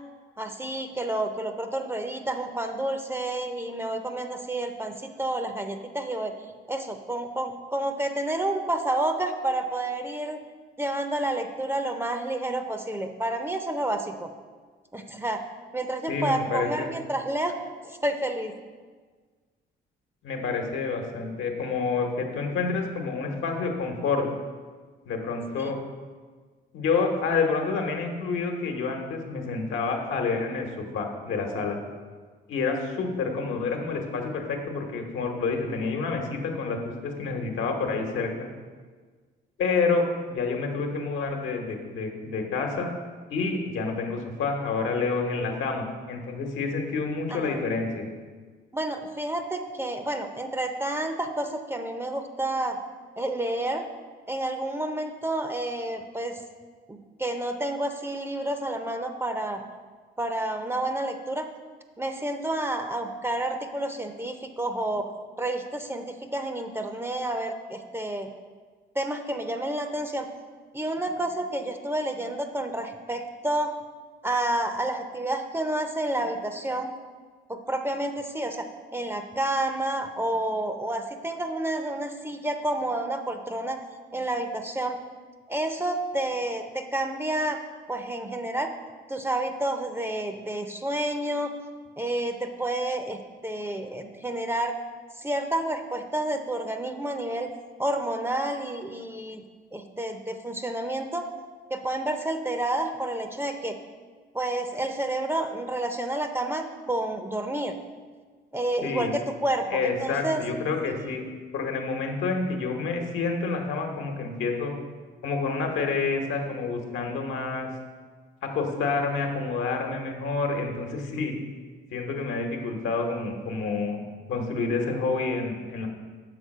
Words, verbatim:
así que lo, que lo corto en rueditas, un pan dulce y me voy comiendo así el pancito, las galletitas y voy, eso, con, con, como que tener un pasabocas para poder ir llevando la lectura lo más ligero posible. Para mí eso es lo básico. O sea, mientras yo Sí, me pueda comer parece, mientras leo, soy feliz. me parece bastante como que tú encuentres como un espacio de confort. De Sí. pronto, yo, ah, de pronto también he influido que yo antes me sentaba a leer en el sofá de la sala y era súper cómodo, era como el espacio perfecto porque, como lo dices, tenía yo una mesita con las cositas que necesitaba por ahí cerca, pero ya yo me tuve que mudar de, de, de, de casa y ya no tengo sofá, ahora leo es en la cama, entonces sí he sentido mucho la Ajá. diferencia. Bueno, fíjate que, bueno, entre tantas cosas que a mí me gusta eh, leer, en algún momento, eh, pues, que no tengo así libros a la mano para, para una buena lectura, me siento a, a buscar artículos científicos o revistas científicas en internet, a ver, este, temas que me llamen la atención. Y una cosa que yo estuve leyendo con respecto a, a las actividades que uno hace en la habitación, pues propiamente sí, o sea, en la cama o, o así tengas una, una silla cómoda, una poltrona en la habitación, eso te, te cambia, pues en general, tus hábitos de, de sueño, eh, te puede este, generar ciertas respuestas de tu organismo a nivel hormonal y, y, este, de funcionamiento que pueden verse alteradas por el hecho de que pues el cerebro relaciona la cama con dormir, eh, igual que Sí, tu cuerpo. exacto, yo Entonces, creo que sí, porque en el momento en que yo me siento en la cama como que empiezo como con una pereza, como buscando más acostarme, acomodarme mejor, entonces sí, siento que me ha dificultado como, como construir ese hobby en, en la...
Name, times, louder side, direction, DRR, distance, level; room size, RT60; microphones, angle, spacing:
voice 1, 0.4-6.4 6.7-10.4 10.8-14.3 14.9-15.4 15.7-17.6 17.8-18.5 25.5-25.7 47.3-47.6 48.7-52.8 53.2-53.8 54.3-56.4 56.9-59.6 60.2-61.5 62.0-65.1 65.4-68.3 68.9-70.3 70.7-73.7 74.2-76.9 77.5-83.8 84.1-85.0 85.5-87.6 87.9-88.7 89.1-91.5 92.0-94.8 95.2-97.5 97.8-99.4 99.7-101.3 101.7-103.8 104.3-107.8 108.5-110.4, right 1 dB, 10° right, 6 dB, 0.6 m, -29 dB
voice 2, 16.1-16.9 20.2-24.3 25.1-25.8 26.7-31.8 32.5-38.5 39.6-42.9 43.3-48.1 108.8-109.1 109.7-111.2 111.5-114.7 115.2-117.7 118.4-121.4 121.9-124.0 124.3-125.9, left 4 dB, 80° left, 3 dB, 1.1 m, -28 dB
6.7 x 4.0 x 6.5 m, 1.5 s
cardioid pair, 90°, 20 cm